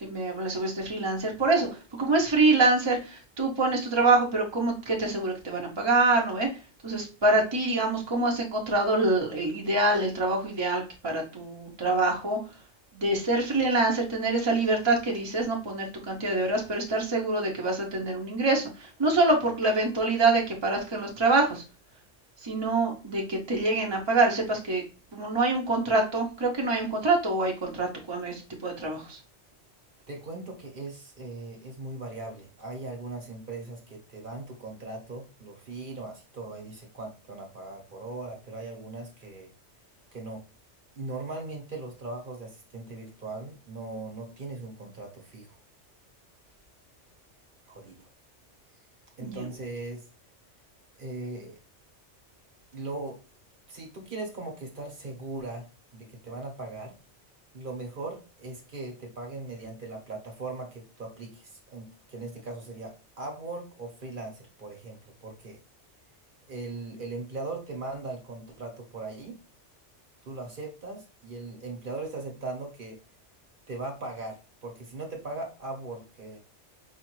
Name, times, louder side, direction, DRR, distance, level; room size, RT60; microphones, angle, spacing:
voice 1, 0.0-6.5 6.8-12.4 12.9-21.6 22.4-24.8 25.1-29.2 49.2-49.5, right 2 dB, 25° right, -1 dB, 0.8 m, -25 dB
voice 2, 30.1-39.5 40.1-40.4 41.0-45.5 47.7-48.0 49.2-50.0 51.0-51.6 52.7-53.2 53.7-55.7 55.9-57.0 57.5-65.6 66.5-69.4 70.2-73.0 73.7-76.4, right 2 dB, 45° right, 1 dB, 1.1 m, -39 dB
4.8 x 2.5 x 3.0 m, 0.34 s
omnidirectional pair, 1.2 m